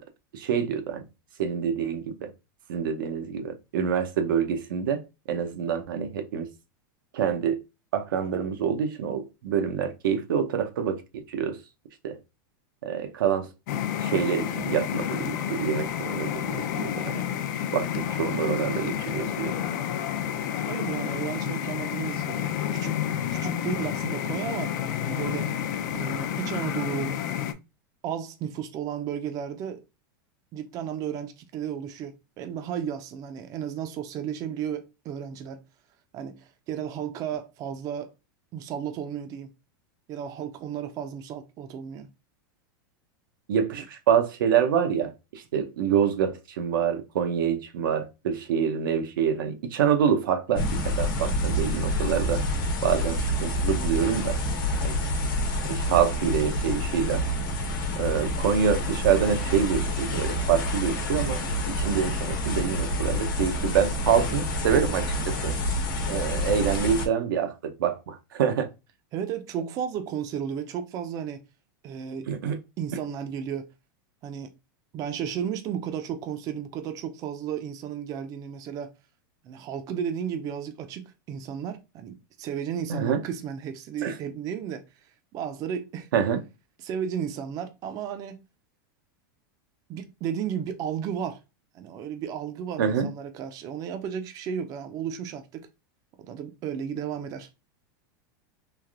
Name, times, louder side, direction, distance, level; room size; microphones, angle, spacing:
voice 1, 0.3-1.0 1.4-2.3 2.7-5.0 5.3-6.5 7.1-7.6 7.9-11.6 12.0-12.2 12.8-13.5 14.0-17.2 17.7-19.5 43.5-52.4 52.8-54.4 54.8-55.0 55.7-57.2 58.0-65.6 66.1-68.7 72.3-72.6 82.9-83.2 84.0-84.1 86.1-86.4 92.8-93.1, right 7 dB, 85° right, 0.6 m, -26 dB
sound 1, 13.7-27.5, left 9 dB, 60° left, 0.4 m, -30 dB
voice 2, 20.7-23.0 23.3-25.5 25.9-27.2 28.0-29.8 30.5-35.6 36.1-38.1 38.5-39.5 40.1-42.1 43.7-43.8 69.1-71.4 71.8-72.3 72.8-73.7 74.2-74.5 74.9-78.9 79.4-84.8 85.3-86.1 86.8-88.4 89.9-91.4 91.7-95.7 96.2-97.5, right 8 dB, 35° right, 0.4 m, -33 dB
sound 2, 50.6-67.1, equal, 85° left, 1.0 m, -28 dB
3.3 x 2.4 x 2.3 m
supercardioid pair, 140°, 11 cm